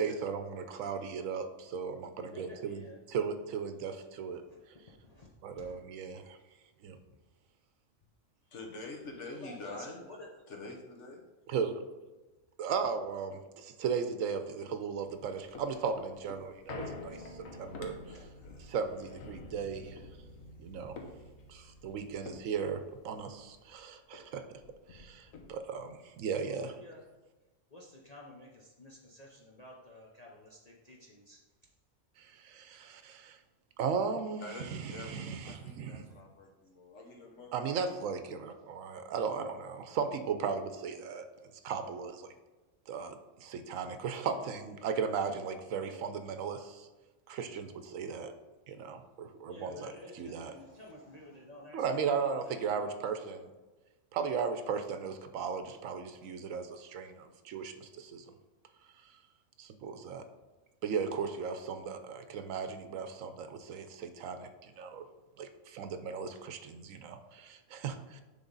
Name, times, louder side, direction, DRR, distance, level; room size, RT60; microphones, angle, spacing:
voice 1, 0.0-4.4 5.4-6.4 6.8-7.0 11.5-11.8 12.6-18.2 18.7-20.0 20.6-21.0 21.5-24.4 24.9-26.8 32.2-33.4 33.8-36.0 37.5-41.2 41.6-42.3 42.9-46.9 47.3-48.3 48.7-50.5 51.7-53.5 54.1-58.3 59.6-60.2 60.8-65.0 65.4-68.2, right 6 dB, 90° right, 8 dB, 1.1 m, -36 dB
voice 2, 2.2-3.0 4.5-4.6 4.9-5.3 5.5-5.7 9.3-10.3 17.1-17.2 18.1-18.2 26.5-27.0 27.7-31.4 35.6-35.7 49.5-52.9, left 1 dB, 35° left, -3 dB, 0.8 m, -51 dB
voice 3, 8.5-10.0 10.5-11.3 18.1-18.7 34.4-37.8, left 2 dB, 65° left, 2 dB, 1.4 m, -46 dB
sound 1, 15.1-23.8 24.1-24.2 24.5-25.9 26.3-26.4, left 3 dB, 80° left, 1.3 m, -48 dB
10.0 x 3.6 x 4.0 m, 1.2 s
omnidirectional pair, 1.4 m